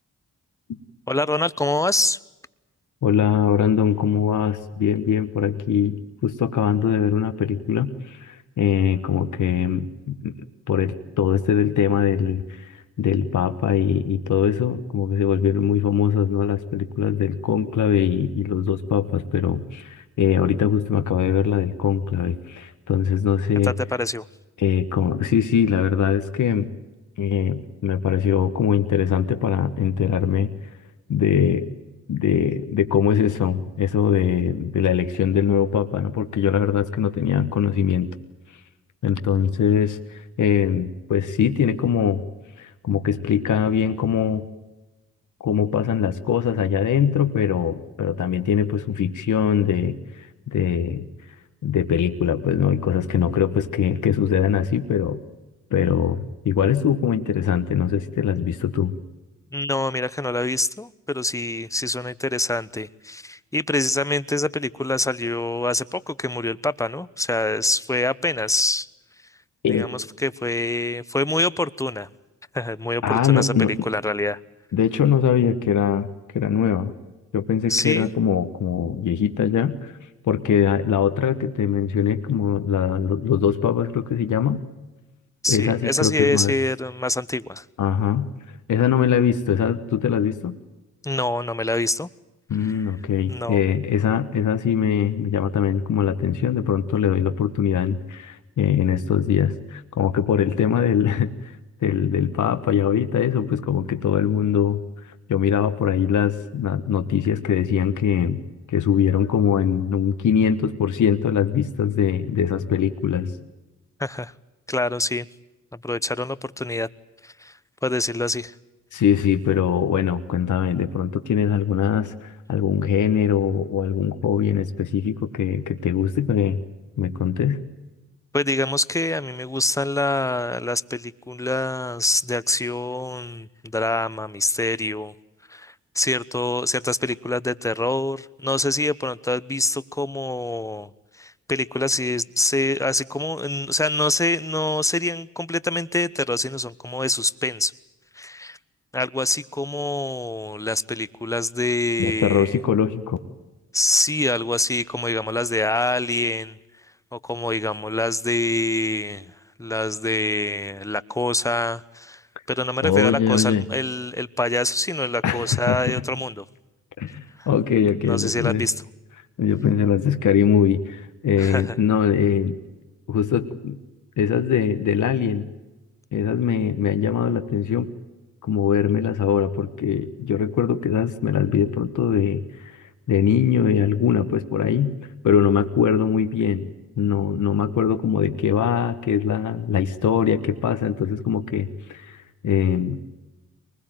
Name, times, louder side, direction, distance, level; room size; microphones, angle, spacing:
voice 1, 1.1-2.2 23.6-24.2 59.5-68.9 69.7-72.1 72.5-73.5 73.9-74.4 77.7-78.1 85.4-87.6 91.0-92.1 92.6-92.8 93.3-93.6 114.0-114.3 114.7-115.3 115.8-116.9 117.2-117.5 117.8-118.5 128.3-135.1 135.5-140.9 141.2-147.7 148.1-148.6 148.9-152.6 153.7-156.6 157.1-159.3 159.6-162.2 162.5-166.4 167.4-167.5 168.1-168.7 171.4-171.8, left 2 dB, 10° left, 1.0 m, -25 dB
voice 2, 3.0-10.3 10.7-23.7 24.6-26.7 27.2-30.5 31.1-31.7 32.1-38.1 39.0-42.2 42.6-44.4 45.4-51.1 51.6-55.2 55.7-58.9 69.6-69.9 73.0-73.7 74.7-76.1 76.3-76.9 77.3-79.9 80.2-84.6 85.5-86.5 87.8-88.3 88.7-90.6 92.5-101.5 101.8-108.4 108.7-113.3 118.9-126.6 127.0-127.6 152.0-153.2 162.8-163.6 165.2-166.0 167.0-168.6 169.4-172.6 173.1-173.8 174.2-175.5 176.1-177.9 178.5-184.9 185.2-186.7 187.0-193.0, left 8 dB, 70° left, 1.3 m, -22 dB
23.5 x 20.5 x 9.2 m
supercardioid pair, 55°, 31 cm